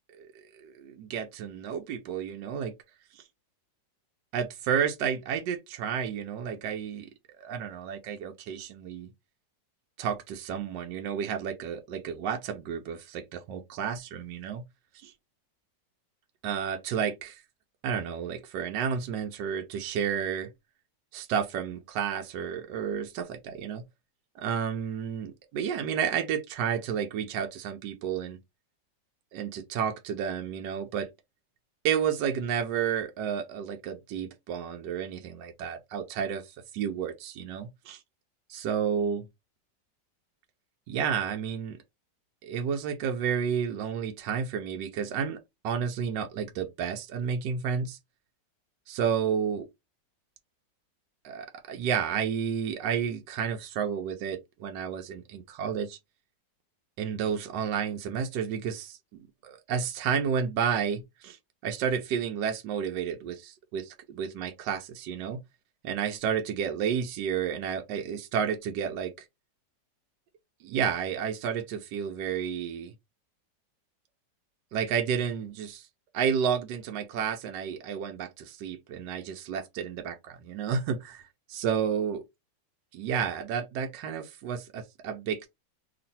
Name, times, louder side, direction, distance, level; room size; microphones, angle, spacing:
voice 1, 0.6-2.7 3.1-3.2 4.3-9.1 10.0-14.6 14.9-15.1 16.4-17.4 17.8-20.5 21.1-23.8 24.4-28.4 29.3-31.1 31.8-38.0 38.5-39.3 40.9-41.8 42.4-45.4 45.6-48.0 48.9-49.7 51.2-56.0 57.0-59.0 59.4-61.4 61.6-65.4 65.8-69.1 70.6-72.9 74.7-75.9 76.1-81.2 81.5-82.2 82.9-85.5, right 7 dB, 80° right, 1.3 m, -31 dB
3.0 x 2.5 x 4.1 m
omnidirectional pair, 1.9 m